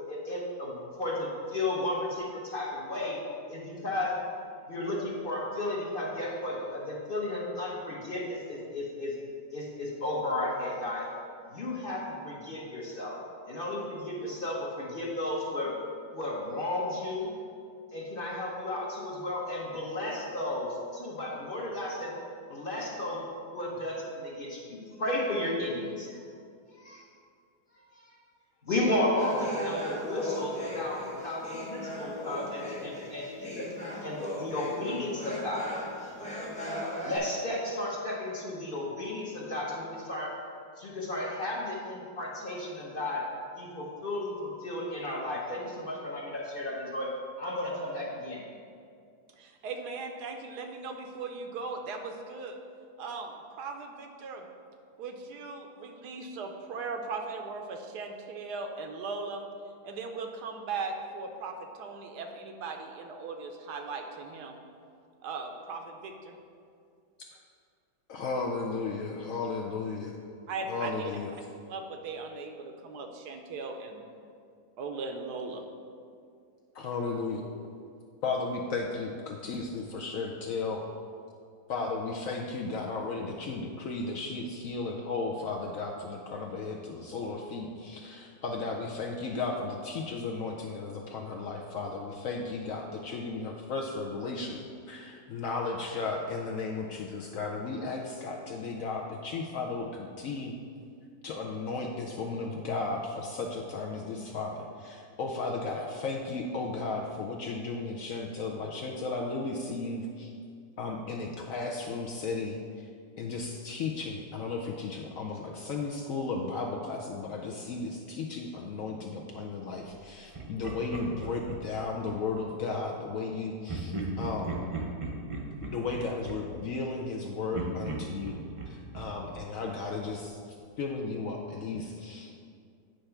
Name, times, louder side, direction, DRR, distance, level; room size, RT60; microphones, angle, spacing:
voice 1, 0.1-3.2 3.5-4.2 4.7-9.1 9.5-11.1 11.5-13.2 13.5-15.7 16.1-17.3 17.9-22.1 22.5-23.2 23.5-26.2 26.7-27.0 27.7-28.0 28.6-31.4 31.7-33.6 34.0-35.7 37.0-40.3 40.8-43.3 43.5-47.1 47.4-48.4, left 1 dB, 40° left, -3 dB, 1.0 m, -33 dB
sound 1, 29.2-37.2, left 1 dB, 5° left, 0.8 m, -37 dB
voice 2, 49.4-52.6 53.0-54.5 55.0-59.4 59.8-64.6 65.2-66.4 70.5-71.1 71.7-74.1 74.8-75.6, right 4 dB, 75° right, 4 dB, 1.2 m, -38 dB
voice 3, 68.1-70.2 70.7-71.3 76.7-77.5 78.2-80.9 81.7-94.6 94.9-100.5 101.2-110.3 110.8-112.9 113.2-124.6 125.6-128.4 128.7-130.4 130.8-132.3, left 3 dB, 65° left, 0 dB, 0.8 m, -35 dB
Laughter, 120.3-122.5 123.6-127.1 127.5-130.3, right 2 dB, 45° right, 0.4 m, -38 dB
8.8 x 3.3 x 5.7 m, 2.3 s
omnidirectional pair, 1.8 m